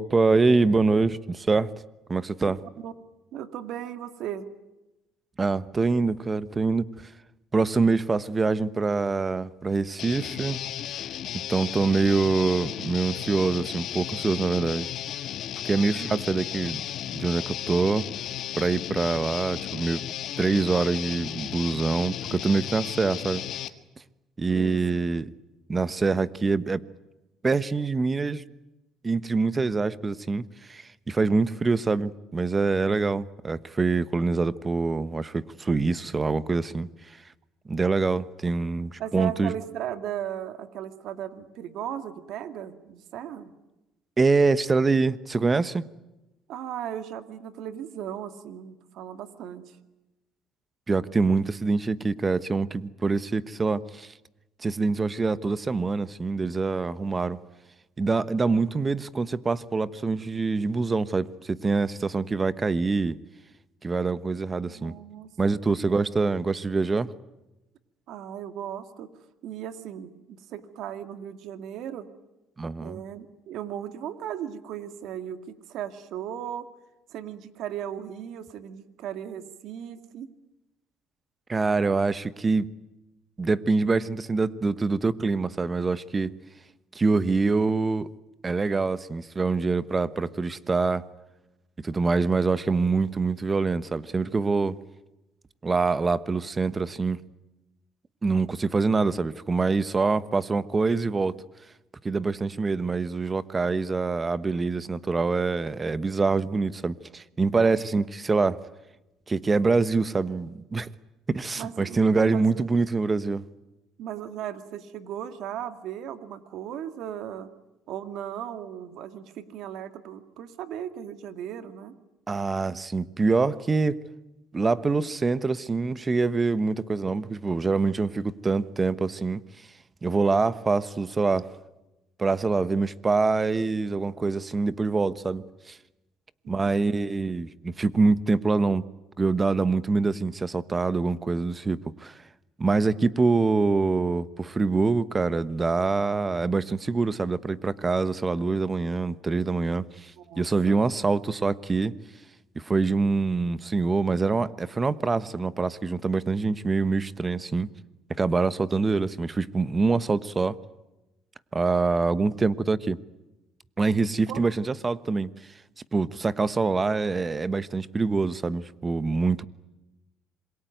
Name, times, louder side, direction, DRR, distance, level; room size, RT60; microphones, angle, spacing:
voice 1, 0.0-1.7 2.1-2.6 5.4-6.9 7.5-10.6 10.9-11.1 11.5-14.9 15.6-16.8 17.1-18.1 18.5-20.0 20.4-23.4 24.4-25.3 25.7-26.8 27.4-28.4 29.0-36.9 37.7-39.5 44.2-45.8 50.9-54.1 54.6-57.4 58.0-63.2 63.8-64.9 65.4-67.1 72.6-73.0 81.5-82.7 83.4-86.3 86.9-88.1 88.4-91.0 91.8-94.8 95.6-97.2 98.2-101.4 102.0-108.6 109.3-110.9 111.3-113.4 122.3-124.0 124.5-129.4 130.0-131.5 132.2-135.8 136.5-138.9 139.2-142.1 142.6-150.1 150.4-151.9 152.6-157.7 158.2-160.5 161.5-163.0 163.8-165.3 165.9-169.4, right 4 dB, 25° right, 15 dB, 1.2 m, -25 dB
voice 2, 3.3-4.5 15.9-16.2 24.5-25.0 39.0-43.5 46.5-49.8 64.7-65.6 68.1-69.1 69.4-72.1 72.8-76.7 77.1-80.3 107.5-107.8 111.6-112.7 114.0-117.5 117.9-122.0 136.4-137.0 150.2-150.8 164.3-164.4, right 10 dB, 70° right, 10 dB, 2.1 m, -37 dB
Guitar, 10.0-23.7, left 11 dB, 65° left, 1.7 m, -34 dB
26.5 x 22.5 x 9.3 m, 0.98 s
supercardioid pair, 95°, 0 cm